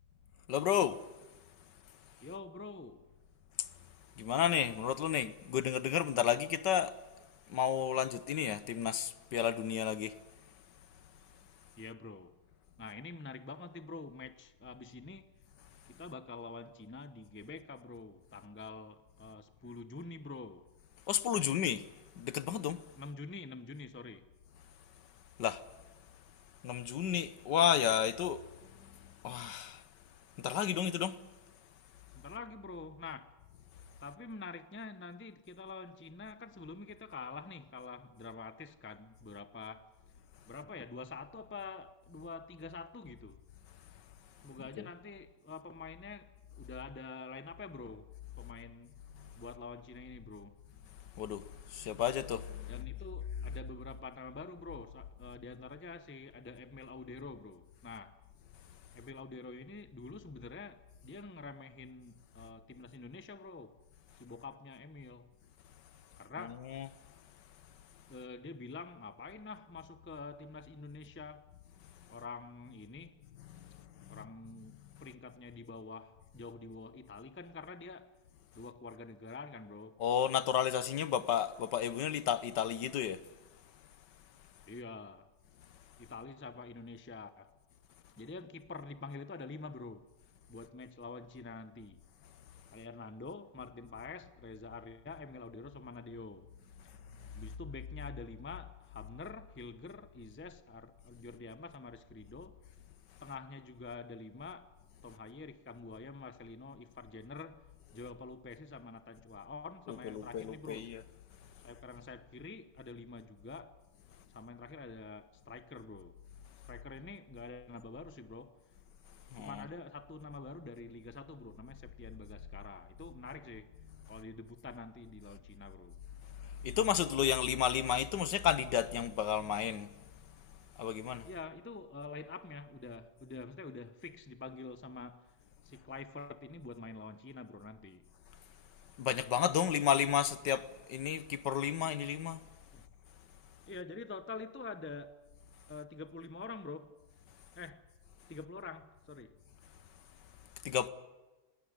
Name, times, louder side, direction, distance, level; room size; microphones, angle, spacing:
voice 1, 0.5-1.0 3.6-3.7 4.2-6.9 7.5-10.2 21.1-21.9 22.2-22.8 25.4-25.6 26.6-28.4 28.8-28.9 29.2-29.8 30.4-31.2 44.8-44.9 51.2-52.7 66.7-66.9 73.6-73.7 74.0-74.2 80.0-83.2 110.1-111.0 119.3-119.6 126.6-129.9 130.8-131.3 139.0-142.4 150.6-150.9, left 10 dB, 75° left, 1.5 m, -32 dB
voice 2, 2.2-3.1 11.8-12.4 12.8-15.3 15.9-20.7 23.0-24.3 32.1-33.3 34.0-39.9 40.5-43.4 44.4-48.1 48.4-49.0 49.4-50.6 51.8-52.0 52.7-58.2 58.9-63.8 64.1-65.3 66.1-66.6 68.1-71.5 72.1-73.2 74.1-78.1 78.5-80.0 84.7-85.3 86.0-87.5 88.1-90.1 90.5-92.0 92.7-96.5 97.4-102.7 103.2-104.7 105.0-111.0 111.6-113.8 114.3-116.2 116.7-118.6 119.3-123.7 124.1-126.0 131.2-135.4 135.6-138.1 142.7-142.8 143.6-145.2 145.7-146.9 147.5-147.8 148.3-149.3, left 4 dB, 10° left, 0.6 m, -47 dB
19.5 x 19.0 x 9.9 m
omnidirectional pair, 1.9 m